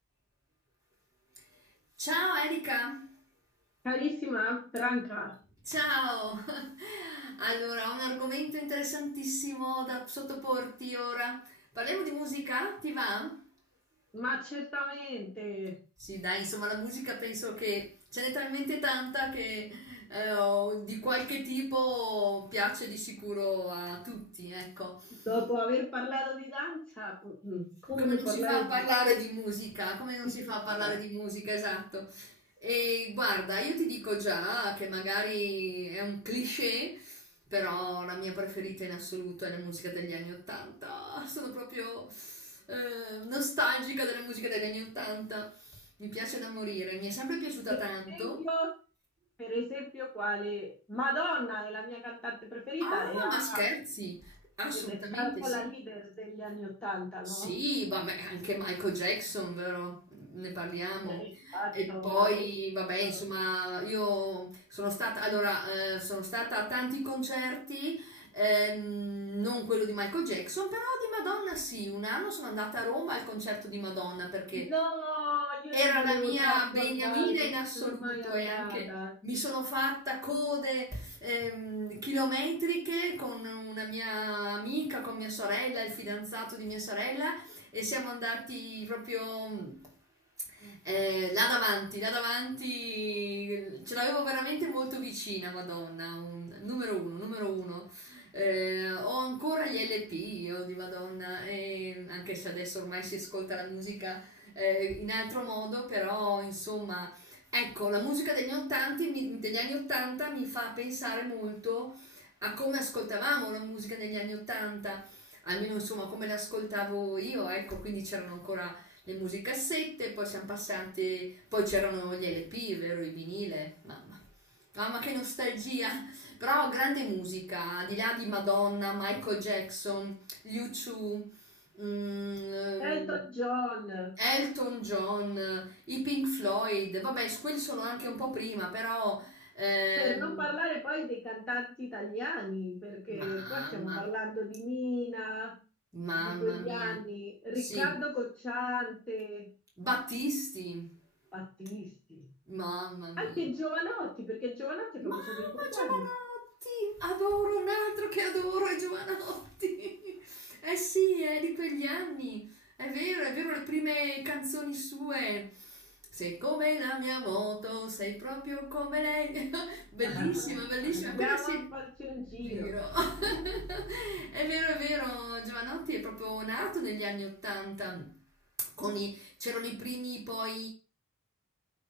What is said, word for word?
Ciao Erika, Carissima Franca, ciao. Allora, ho un argomento interessantissimo da sottoporti ora. Parliamo di musica, ti va? ma certamente, Sì, dai, insomma, la musica penso che ce n'è talmente tanta che eh, o di qualche tipo piace di sicuro a tutti, ecco. dopo aver parlato di danza, mm, come Come non non si fa a parlare di... parlare di musica? Come non si fa a parlare di musica, esatto. E guarda, io ti dico già che magari è un cliché, però la mia preferita in assoluto è la musica degli anni ottanta. Sono proprio eh, nostalgica della musica degli anni ottanta. Mi piace da morire, mi è sempre piaciuta Per tanto. esempio, per esempio, quale Madonna è la mia cantante preferita, Ah, ma era, scherzi? è Assolutamente stata la sì. leader degli anni Ottanta, no? Sì, vabbè, anche Michael Jackson, vero? Ne parliamo. Eh, E Esatto. poi, vabbè, insomma, io sono stata, allora, eh, sono stata a tanti concerti, ehm, non quello di Michael Jackson, però di Madonna sì. Un anno sono andata a Roma al concerto di Madonna perché No, io ci era la volevo mia troppo andare, beniamina in non ci sono mai assoluto e anche andata. mi sono fatta code ehm, chilometriche con una mia amica, con mia sorella, il fidanzato di mia sorella e siamo andati proprio eh, là davanti, là davanti, ce l'avevo veramente molto vicina, Madonna, un- numero uno, numero uno. Eh, ho ancora gli L P io di Madonna, e anche se adesso ormai si ascolta la musica eh, in altro modo, però insomma, ecco, la musica degli ottanta, mi- degli anni ottanta mi fa pensare molto a come ascoltavamo la musica degli anni ottanta, almeno insomma come l'ascoltavo io, ecco, quindi c'erano ancora le musicassette, poi siamo passati, poi c'erano gli L P, vero, i vinile, mamma. Mamma che nostalgia, però grande musica, al di là di Madonna, Michael Jackson, U due, mm, Elton John, Elton John, i Pink Floyd, vabbè, quelli sono anche un po' prima, però per non ehm, parlare poi dei cantanti italiani, perché qua stiamo mamma, parlando di Mina, di mamma quegli mia, anni, sì, Riccardo Cocciante, Battisti, Battisti, mamma mia. anche Giovanotti, perché Giovanotti ha proprio Mamma settantuno anni. Giovanotti, adoro un altro che adoro è Giovanotti. Eh sì, è di quegli anni. È vero, è vero, le prime canzoni sue. Sei come la mia moto, sei proprio come lei. Bellissima, bellissima. Quella Andiamo a sì. farci un giro. Giro. È vero, è vero, Giovanotti è proprio nato negli anni Ottanta. Con i- c'erano i primi poi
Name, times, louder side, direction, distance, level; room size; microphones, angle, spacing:
voice 1, 2.0-3.1 5.7-13.4 16.0-25.3 27.9-32.3 32.6-37.2 37.5-48.4 52.8-55.7 57.3-74.7 75.7-78.9 79.2-89.9 90.5-124.2 124.7-131.4 131.7-133.2 134.2-140.5 143.1-144.1 145.9-147.0 147.6-147.9 149.8-150.9 152.5-153.5 155.0-165.8 166.1-171.7 172.4-178.2 178.8-180.7, equal, 15° right, 3.3 m, -34 dB
voice 2, 3.8-5.4 14.1-15.8 25.3-28.8 30.2-31.0 48.1-48.7 49.4-53.6 54.7-57.6 61.0-62.4 63.0-63.2 74.6-79.1 132.8-134.1 140.0-145.6 146.2-149.5 151.3-152.2 153.2-156.1 170.0-172.7 173.2-173.4, left 1 dB, 5° left, 2.0 m, -35 dB
9.1 x 4.2 x 5.2 m
head